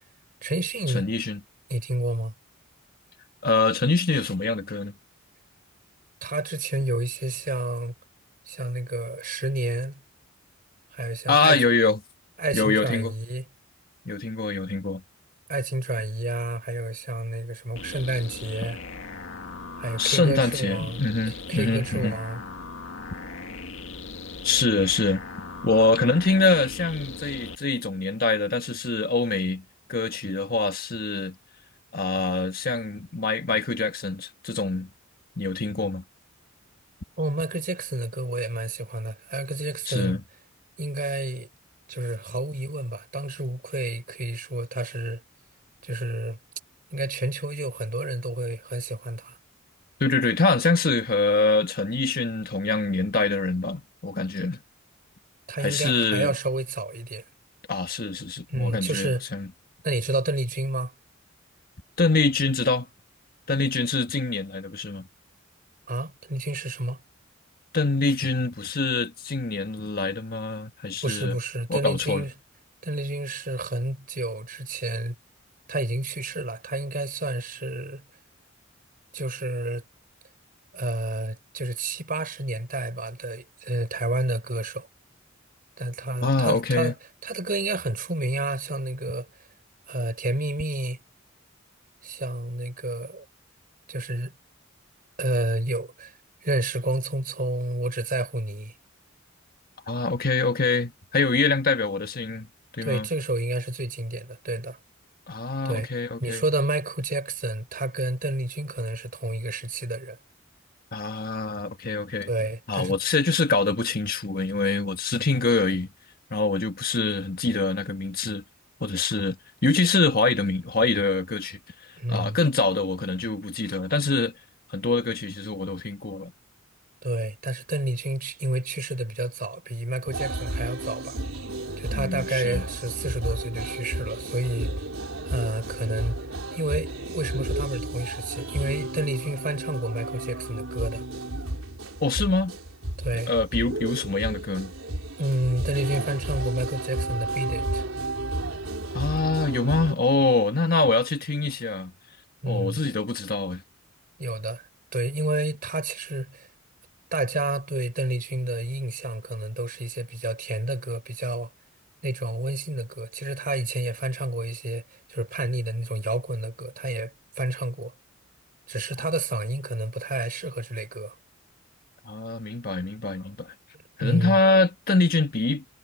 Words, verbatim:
陈奕迅你陈奕迅。你听过吗？呃，陈奕迅有什么样的歌呢？他之前有一些像像那个《十年》，还有像啊，爱有有爱情有有听过，转移、有听过，有听过。爱情转移啊，还有像那个什么圣诞节，还有 K 歌圣诞节，之王嗯哼，，K 歌嗯哼，嗯哼，之王。是是，我可能听的像这这一种年代的，但是是欧美歌曲的话是啊、像 Mike Michael Jackson 这种，你有听过吗？哦，Michael Jackson 的歌我也蛮喜欢的。Michael Jackson 是应该就是毫无疑问吧，当之无愧，可以说他是就是应该全球有很多人都会很喜欢他。对对对，他好像是和陈奕迅同样年代的人吧，我感觉还他应该还要是稍微早一点。啊，是是是，我嗯，感就是觉好像那你知道邓丽君吗？邓丽君知道，邓丽君是近年来的不是吗？啊，邓丽君是什么？邓丽君不是近年来的吗？还不是不是是，邓我搞错了？丽君，邓丽君是很久之前，她已经去世了，她应该算是就是呃就是七八十年代吧的呃台湾的歌手，但她啊她她，OK，她的歌应该很出名啊，像那个呃甜蜜蜜，像那个就是呃有任时光匆匆，我只在乎你。啊，OK OK，还有月亮代表我的心，对对，吗？这首应该是最经典的，对的。啊对，，OK 你 OK，说的 Michael Jackson，他跟邓丽君可能是同一个时期的人。啊，OK OK，对，啊，但是我这就是搞得不清楚，因为我只是听歌而已，然后我就不是很记得那个名字，或者是尤其是华语的名华语的歌曲，啊，嗯，更早的我可能就不记得了，但是很多的歌曲其实我都听过了。对，但是邓丽君去因为去世的比较早，比 Michael Jackson 还要早吧？就他大嗯，概是，是四十多岁就去世了，所以呃，可能因为为什么说他们是同一时期？因为邓丽君翻唱过 Michael Jackson 的歌的。哦，是吗？对，呃，比如比如什么样的歌呢？嗯，邓丽君翻唱过 Michael Jackson 的《Beat It》。啊，有吗？哦，那那我要去听一下。哦，我嗯，自己都不知道哎。有的，对，因为她其实大家对邓丽君的印象可能都是一些比较甜的歌，比较那种温馨的歌。其实她以前也翻唱过一些就是叛逆的那种摇滚的歌，她也翻唱过，只是她的嗓音可能不太适合这类歌。啊，明白明白明白。可能嗯，他邓丽君比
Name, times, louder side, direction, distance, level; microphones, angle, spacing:
voice 1, 0.4-1.1 1.7-2.3 6.2-7.9 8.5-10.0 10.9-11.6 12.4-13.4 15.5-18.8 19.8-21.0 21.5-22.4 37.2-40.2 40.8-41.5 41.9-45.2 45.8-46.4 46.9-49.4 55.5-57.2 58.5-59.3 59.8-60.9 65.9-67.0 71.0-72.3 72.8-75.2 75.7-78.0 79.1-79.8 80.7-84.9 85.8-86.9 87.2-89.3 89.9-91.0 92.0-93.3 93.9-94.3 95.2-96.1 96.4-98.7 102.8-104.8 105.6-105.9 106.2-110.2 112.2-113.0 122.0-122.4 127.0-131.2 131.8-134.7 135.2-136.2 136.5-141.0 143.0-143.3 145.2-147.8 152.4-152.8 154.2-156.5 157.1-161.5 162.0-167.9 168.7-171.2 173.7-174.4, right 1 dB, 45° right, 5.8 m, -29 dB
voice 2, 0.9-1.4 3.4-4.9 11.3-12.0 12.5-13.1 14.0-15.0 20.0-22.1 24.4-25.2 25.6-29.6 29.9-31.3 31.9-34.9 35.4-36.0 39.9-40.2 50.0-54.6 55.6-56.3 57.7-59.5 62.0-62.9 63.5-65.1 67.7-71.4 71.7-72.2 86.2-86.9 99.9-102.5 102.8-103.1 105.3-106.4 110.9-112.3 112.7-115.9 116.3-118.4 118.8-119.4 119.6-121.6 122.1-124.3 124.7-126.3 131.9-132.6 142.0-142.5 143.3-144.7 148.9-151.9 152.4-153.6 172.0-173.5 174.0-175.8, left 3 dB, 50° left, 1.6 m, -24 dB
sound 1, 17.8-27.6, left 4 dB, 75° left, 2.0 m, -39 dB
sound 2, 130.0-149.9, right 1 dB, 80° right, 4.0 m, -32 dB
head